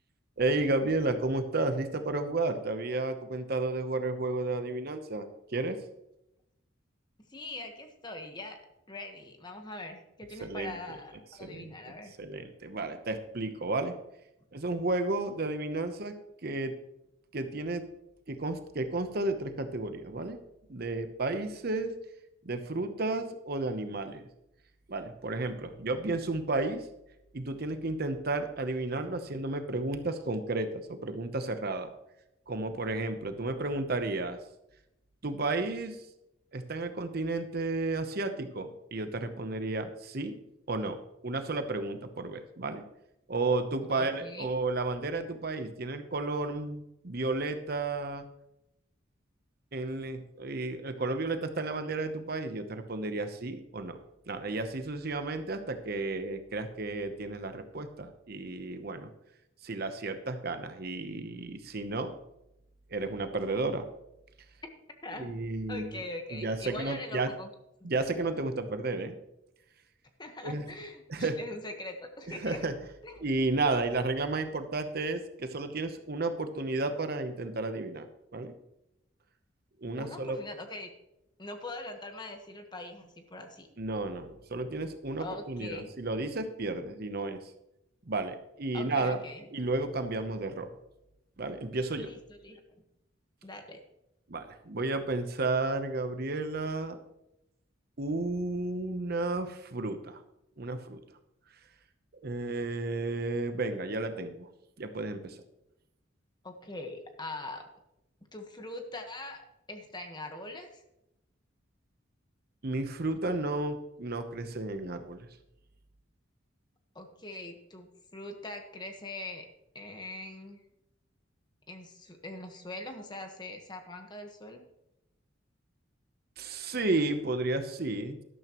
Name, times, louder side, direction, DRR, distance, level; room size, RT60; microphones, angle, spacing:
voice 1, 0.4-5.8 10.4-10.7 11.4-11.7 12.2-13.9 14.5-16.1 16.4-16.8 17.3-17.9 18.3-20.4 20.7-22.0 22.4-24.2 24.9-26.9 27.3-31.9 32.5-34.4 35.2-36.0 36.5-40.4 40.7-41.0 41.2-42.8 43.3-48.3 49.7-54.0 54.3-59.1 59.6-62.1 62.9-63.9 65.2-65.9 66.3-67.3 67.8-69.2 70.4-70.6 71.1-71.4 72.3-72.7 73.2-78.1 78.3-78.5 79.8-80.4 83.8-87.4 88.1-89.2 89.5-90.7 91.4-92.1 94.3-97.0 98.0-100.2 100.6-101.0 102.2-104.5 104.8-105.4 112.6-115.3 126.4-128.2, right 2 dB, 50° right, 8 dB, 0.9 m, -32 dB
voice 2, 7.3-8.6 8.9-12.1 43.9-44.5 64.6-64.7 65.0-65.3 65.7-67.5 70.2-72.6 73.0-73.2 80.0-80.9 81.4-83.7 85.2-85.9 88.7-89.5 91.9-92.6 93.4-93.8 106.4-107.7 108.3-110.8 116.9-119.5 119.7-120.6 121.7-124.6, left 2 dB, 20° left, 5 dB, 1.3 m, -42 dB
12.5 x 12.0 x 3.1 m, 0.85 s
head